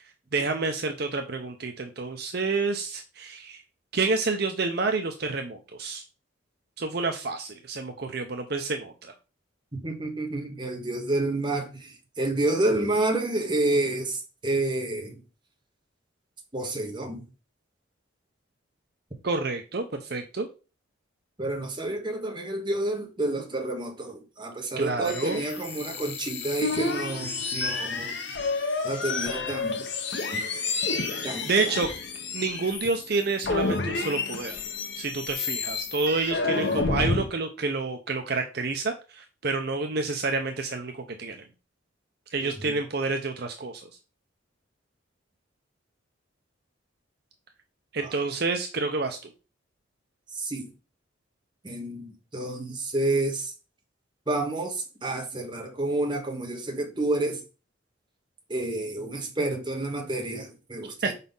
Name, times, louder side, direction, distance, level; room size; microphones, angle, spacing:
voice 1, 0.3-3.6 3.9-6.0 6.8-9.1 19.2-20.5 24.8-25.4 31.1-31.9 32.3-34.6 35.0-41.4 42.3-43.8 47.9-49.2 61.0-61.1, right 3 dB, 50° right, 0.6 m, -29 dB
voice 2, 9.7-15.2 16.5-17.2 21.4-28.2 28.8-29.9 30.3-30.4 31.2-31.7 42.4-42.7 48.0-48.1 50.3-50.7 51.6-53.5 54.3-57.4 58.5-61.1, right 2 dB, 25° right, 1.2 m, -29 dB
sound 1, 25.1-33.1 33.4-37.3, left 4 dB, 60° left, 1.0 m, -30 dB
4.8 x 4.1 x 5.4 m
head